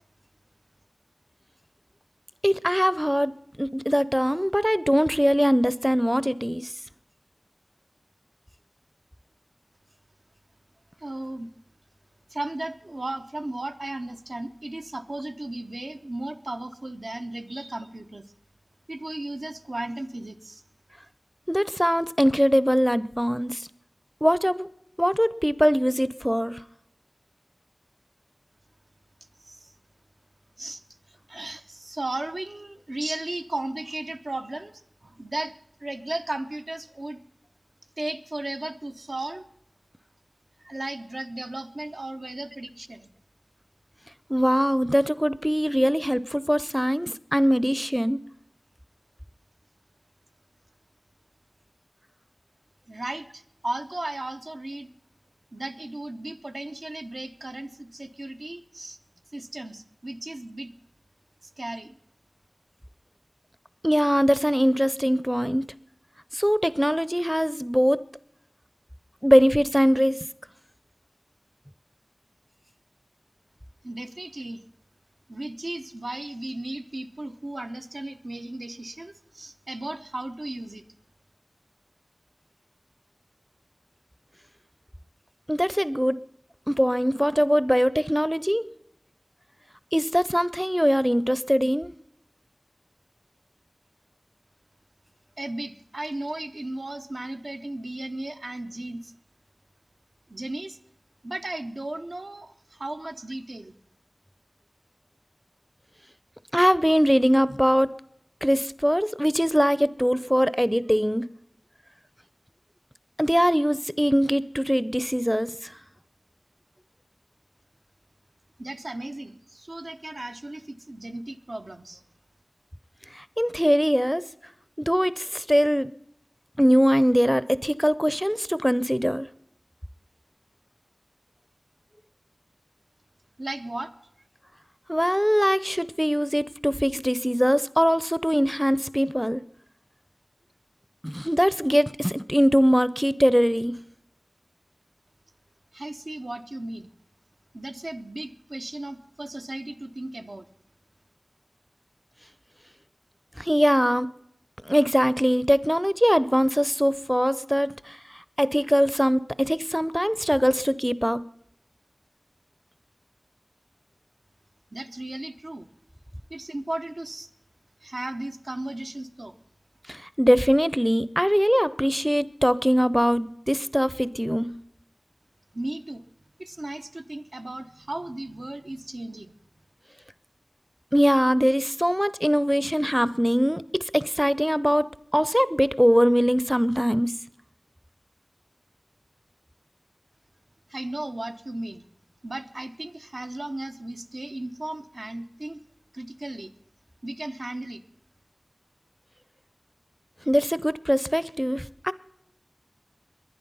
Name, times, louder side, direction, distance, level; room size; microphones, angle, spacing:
voice 1, 2.4-6.7 21.5-23.7 24.2-24.7 25.0-26.6 44.3-48.2 63.8-65.7 66.3-68.0 69.2-70.2 85.5-86.2 86.7-88.6 89.9-91.9 106.5-107.9 108.4-111.3 113.2-115.7 123.1-124.2 124.8-125.9 126.6-129.3 134.9-139.4 141.0-143.8 153.4-154.1 154.6-161.2 169.9-174.5 180.9-187.1 200.3-201.9, equal, ahead, 0.5 m, -22 dB
voice 2, 11.0-11.5 12.3-18.2 18.9-20.6 29.4-29.7 30.6-30.8 31.1-37.2 38.0-39.4 40.6-43.1 52.9-54.9 55.5-59.0 59.3-60.7 61.4-62.0 73.8-74.6 75.3-80.8 95.4-99.1 100.3-100.8 101.2-103.7 118.6-122.0 133.4-133.9 145.7-146.9 147.5-150.5 164.7-165.7 166.3-167.3 167.8-169.4 175.5-176.0 176.4-179.3 190.7-191.8 192.2-195.6 195.9-196.5 197.0-197.8, right 1 dB, 80° right, 0.9 m, -35 dB
20.0 x 11.0 x 5.4 m
wide cardioid pair, 45°, 0 cm